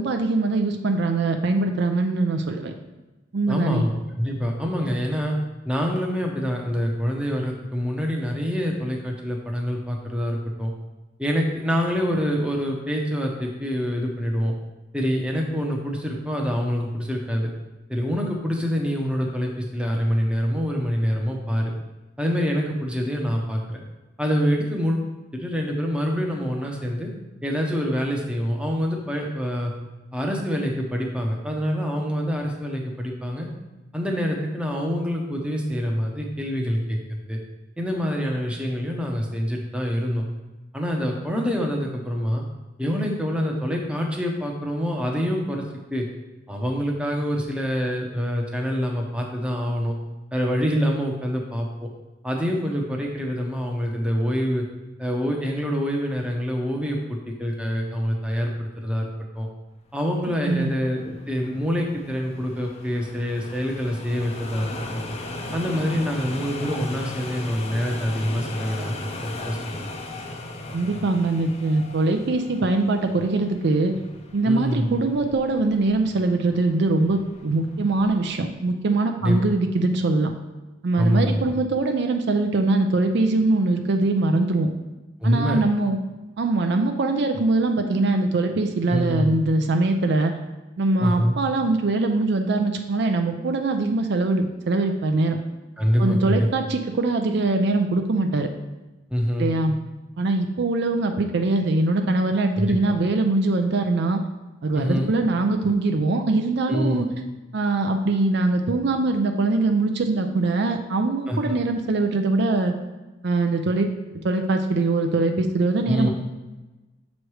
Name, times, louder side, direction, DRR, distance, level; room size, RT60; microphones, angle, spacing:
voice 1, 0.0-2.7 3.3-3.9 60.5-60.7 70.7-73.9 74.3-80.3 80.8-84.7 85.2-86.0 86.4-90.3 90.8-95.4 96.0-98.5 99.4-99.8 100.2-104.2 104.6-107.1 107.5-112.7 113.2-113.9 114.2-116.1, right 2 dB, 65° right, 5 dB, 0.5 m, -22 dB
voice 2, 3.5-5.4 5.7-10.7 11.2-14.5 14.9-17.5 17.9-21.7 22.2-23.8 24.2-25.1 25.3-27.1 27.4-29.7 30.1-33.5 33.9-37.0 37.3-37.4 37.8-40.2 40.7-42.4 42.8-45.6 45.9-46.1 46.5-50.0 50.3-51.9 52.2-54.6 55.0-59.1 59.3-59.5 59.9-65.0 65.5-69.8 74.4-74.9 79.2-79.4 81.0-81.4 85.2-85.6 88.9-89.3 91.0-91.4 95.8-96.5 99.1-99.5 102.6-103.0 104.7-105.1 106.7-107.0 111.3-111.6 115.9-116.1, equal, 5° right, 0 dB, 0.7 m, -25 dB
City Train Passing by, 60.1-78.4, left 2 dB, 35° left, 0.6 m, -37 dB
6.3 x 3.1 x 4.7 m, 1.1 s
head